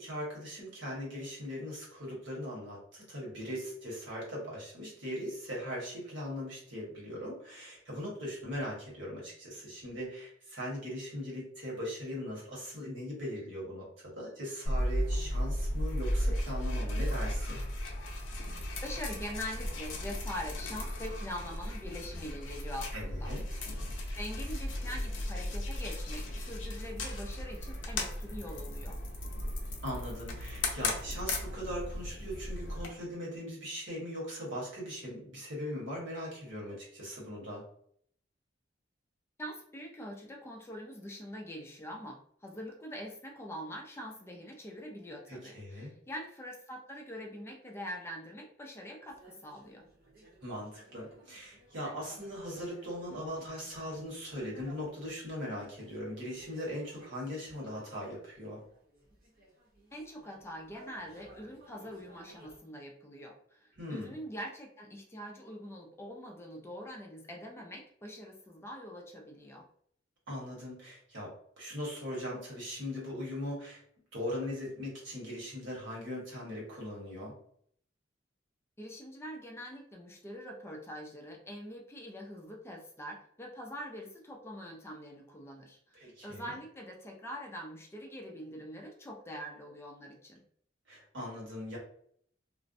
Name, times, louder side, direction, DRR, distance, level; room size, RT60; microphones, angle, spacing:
voice 1, 0.0-17.6 22.9-23.6 29.8-37.6 45.3-45.9 50.4-58.6 63.8-64.1 70.3-73.8 74.1-77.4 85.9-86.5 90.9-91.8, equal, 80° right, -4 dB, 1.2 m, -40 dB
sound 1, 14.6-32.9, left 1 dB, 80° left, 0.5 m, -35 dB
voice 2, 18.8-23.3 24.2-29.0 39.4-49.8 59.9-69.6 78.8-90.4, equal, 15° left, 1 dB, 0.4 m, -44 dB
sound 2, 49.1-58.1 58.5-62.6, right 1 dB, 55° right, 0.8 m, -57 dB
2.5 x 2.0 x 2.5 m, 0.63 s
head